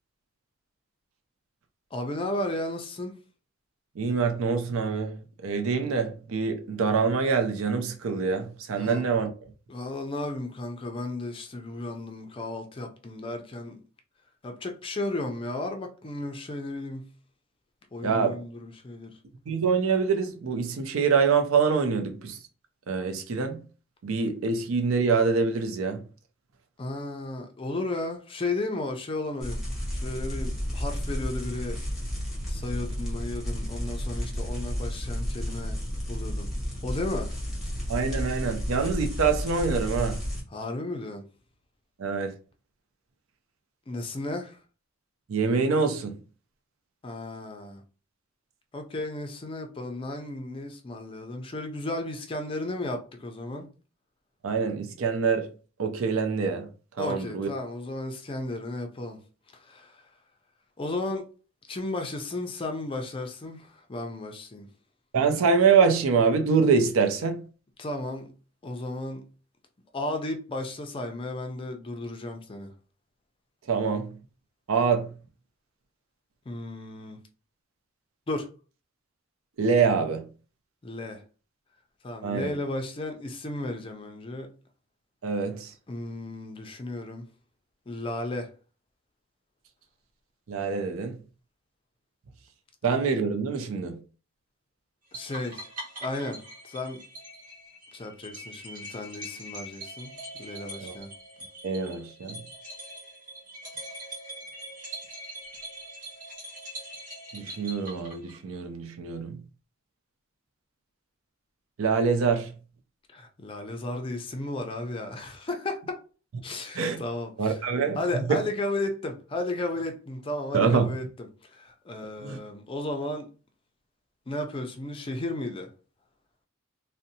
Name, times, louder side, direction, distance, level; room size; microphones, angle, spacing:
voice 1, 1.9-3.2 8.8-9.0 9.7-13.8 14.4-17.1 17.9-19.2 26.8-29.6 29.9-31.8 32.5-35.8 36.1-36.5 36.8-37.3 40.5-41.3 43.9-44.6 47.0-47.8 48.7-53.7 57.0-59.2 59.5-60.0 60.8-61.3 61.7-64.7 67.8-68.3 68.6-69.3 69.9-72.7 76.5-77.2 78.3-78.5 80.8-81.2 82.0-84.5 85.9-87.2 87.9-88.5 95.1-95.7 96.0-97.0 97.9-100.1 100.4-101.1 113.1-115.8 116.4-117.5 117.9-123.3 124.3-125.7, left 2 dB, 25° left, 0.4 m, -34 dB
voice 2, 4.0-9.3 18.0-18.4 19.5-22.4 22.9-23.7 24.0-26.1 37.9-40.3 42.0-42.3 45.3-46.2 54.4-55.5 55.8-56.7 57.0-57.5 65.1-67.4 73.7-74.2 74.7-75.2 79.6-80.3 82.2-82.5 85.2-85.7 90.5-91.2 92.8-94.0 100.8-100.9 101.6-102.4 107.3-109.4 111.8-112.6 116.7-117.0 117.4-118.4 120.5-121.0 122.0-122.4, right 5 dB, 85° right, 0.5 m, -25 dB
sound 1, 29.4-40.4, equal, ahead, 1.0 m, -32 dB
sound 2, 95.1-108.6, right 1 dB, 40° right, 1.0 m, -42 dB
2.6 x 2.1 x 2.7 m
head